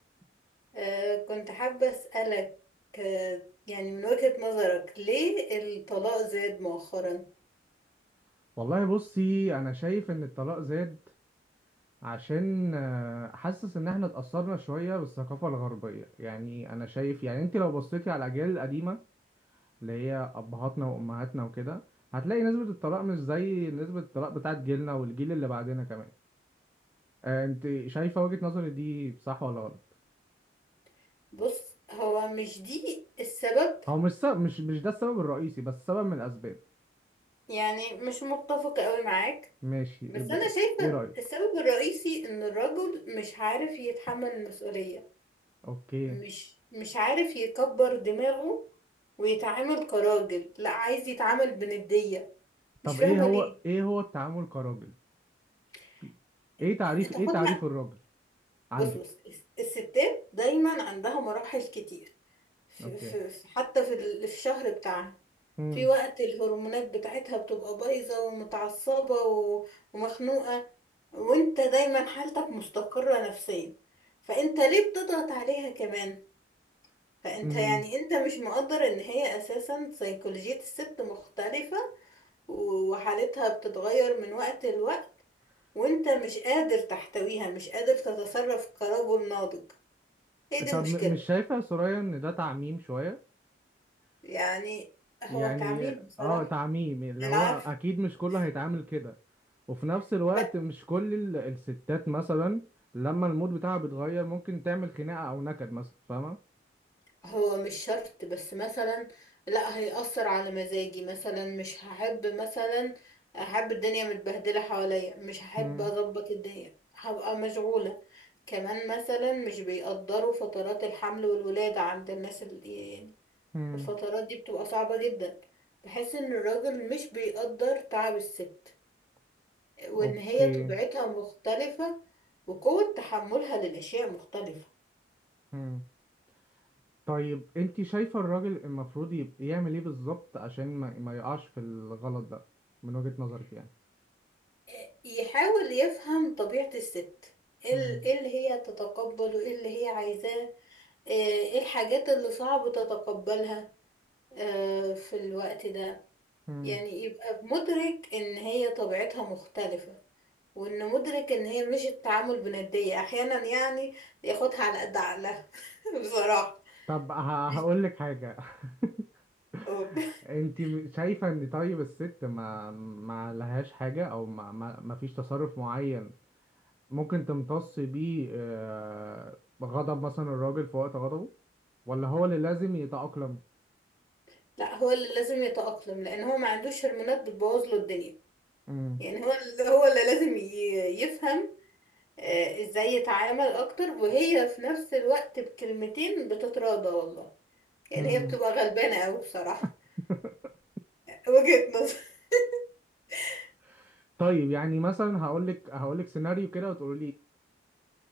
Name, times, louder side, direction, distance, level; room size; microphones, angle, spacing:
voice 1, 0.7-2.5 2.9-7.3 31.3-31.6 31.9-33.7 37.5-39.4 40.1-41.0 41.3-45.0 46.1-48.6 49.2-52.3 52.8-53.5 57.1-57.5 58.8-62.0 62.7-65.2 65.7-70.6 71.1-73.7 74.3-76.2 77.2-81.9 82.5-85.1 85.7-89.6 90.5-91.1 94.2-94.8 95.2-96.4 97.2-97.6 100.3-100.4 107.2-109.1 109.5-113.0 113.3-116.7 116.9-123.1 123.7-125.3 125.8-128.5 129.8-131.9 132.5-134.6 144.7-147.1 147.6-153.7 154.3-156.0 156.6-160.0 160.6-166.9 167.5-167.6 169.7-170.2 184.6-188.1 189.0-191.5 192.2-197.3 197.9-199.6 201.1-202.6 203.1-203.5, right 2 dB, 20° left, 2.5 m, -30 dB
voice 2, 8.6-11.0 12.0-19.0 19.8-21.8 22.1-26.1 27.2-29.8 33.9-36.6 39.6-40.5 40.8-41.1 45.6-46.2 52.8-54.9 56.0-56.1 56.6-57.9 58.7-58.9 62.8-63.2 65.6-65.9 77.4-77.8 90.7-93.2 95.3-99.1 99.7-102.7 102.9-106.4 115.6-115.9 123.5-123.9 130.0-130.7 135.5-135.8 137.1-142.4 142.8-143.7 147.7-148.0 156.5-156.8 166.9-169.1 169.5-170.0 170.3-176.1 176.9-181.3 181.9-183.4 188.7-189.0 198.0-198.4 199.6-199.7 200.1-200.5 203.6-207.1, right 1 dB, 10° right, 0.4 m, -32 dB
6.7 x 3.9 x 3.6 m
head